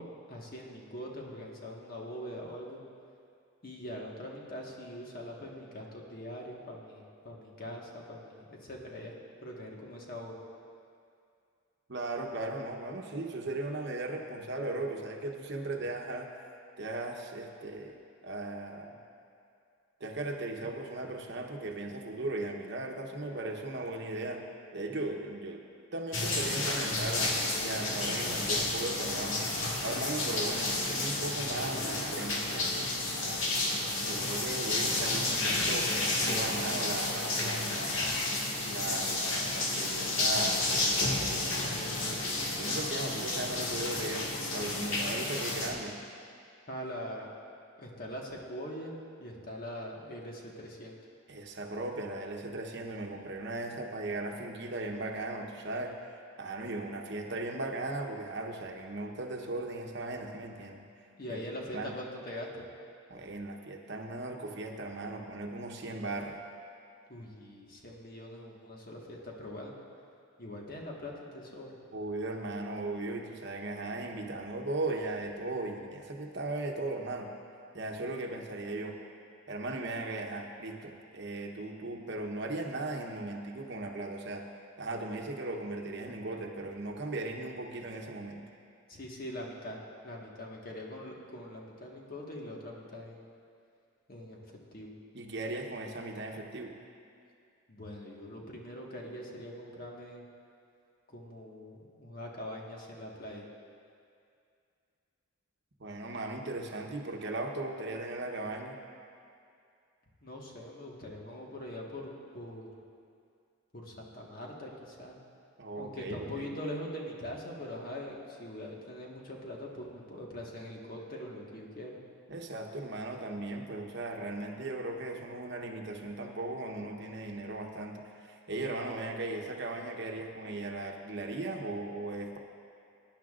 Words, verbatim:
a cien mil cuotas organizadas en una bóveda o algo. Y ya la otra mitad sí usarla para mis gastos diarios, para mi, para mi casa, para mi, etcétera, ya, pero tener como esa ahorro. Claro, claro, no, bueno, sí, eso sería una medida responsable, bro. Tú sabes que tú siempre te has, te has, este, ah, te has caracterizado por ser una persona porque piensa en futuro y a mí la verdad eso me parece una buena idea. De hecho, yo también pensaría en implementar ya ahora mismo yo puedo trabajar, ahora mismo, pero bueno, es un poco más, más lento. Yo creo que ahorita en un momento que va a la, la, Ah, la, está la Sequoia y está la L C trescientos. esa propia, la L S trescientos, me compré una de esas para llegar a la finquita bien bacana, tú sabes. Ah, no, y una fiesta bien bacana, porque, ah, tú sabes que a mí me gusta el desorden y esa vaina, ¿sí me entiendes? ¿Y ahí en la fiesta Claro, cuánto te gastas? güey, en la fiesta, en una narcofiesta, hermano, ponen como cien barras. Uy, cien millones en una sola fiesta, pero igual, igual tienes la plata y te sobra. Obvio, hermano, obvio, y tú sabes que, ajá, invitando todo, ya de todo, y esa fiesta va de todo, hermano. Ya, eso es lo que pensaría yo. Hermano, y me que, ajá, listo, eh, tú, tú, pero no harías nada en el momentico con la plata, o sea, ajá, tú me dices que lo convertirías en lingotes, pero no cambiarías ni un poquito en ese momento. Sí, sí, la mitad, la mitad, me quedaría con, con la mitad en lingotes y la otra mitad en, en efectivo. ¿Y qué harías con esa mitad de efectivo? Bueno, yo lo primero que haría sería comprarme como una cabaña hacia la playa. Bueno, mano, interesante, ¿y por qué lado te gustaría tener la cabaña? No sé, me gustaría como por allá por, por, por Santa Marta quizás. Ok, Aunque está un ok. poquito lejos de mi casa, pero ajá, si voy a tener mucha plata, pues me puedo desplazar en helicóptero, lo que yo quiera. Exacto, hermano, también, pues, o sea, realmente yo creo que eso no es una limitación tampoco cuando uno tiene dinero bastante. Ey, hermano, ven acá, ¿y esa cabaña qué harías con ella? ¿La alquilarías o, o es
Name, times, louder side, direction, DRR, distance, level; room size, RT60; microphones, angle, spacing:
voice 1, 0.0-2.8 3.6-9.1 9.4-10.3 46.7-47.3 47.8-51.0 61.2-62.7 67.1-69.7 70.4-71.8 88.9-93.3 94.1-94.4 94.7-94.9 97.7-100.2 101.1-103.5 110.2-112.7 113.7-115.2 115.8-122.0, left 1 dB, 45° left, -2 dB, 1.5 m, -42 dB
voice 2, 11.9-16.3 16.8-18.0 18.2-19.0 20.0-24.4 24.7-25.6 25.9-27.3 27.6-29.4 29.8-32.9 34.0-35.9 36.3-38.1 38.6-41.7 42.4-46.0 51.3-56.0 56.4-60.8 61.3-61.4 61.7-62.0 63.1-66.4 71.9-77.3 77.7-79.0 79.5-84.5 84.8-88.4 95.1-96.8 105.8-108.8 115.6-116.5 122.3-132.4, right 2 dB, 55° right, 2 dB, 0.9 m, -37 dB
sound 1, 26.1-45.7, left 2 dB, 75° left, 1.7 m, -31 dB
20.5 x 10.5 x 2.5 m, 2.4 s
head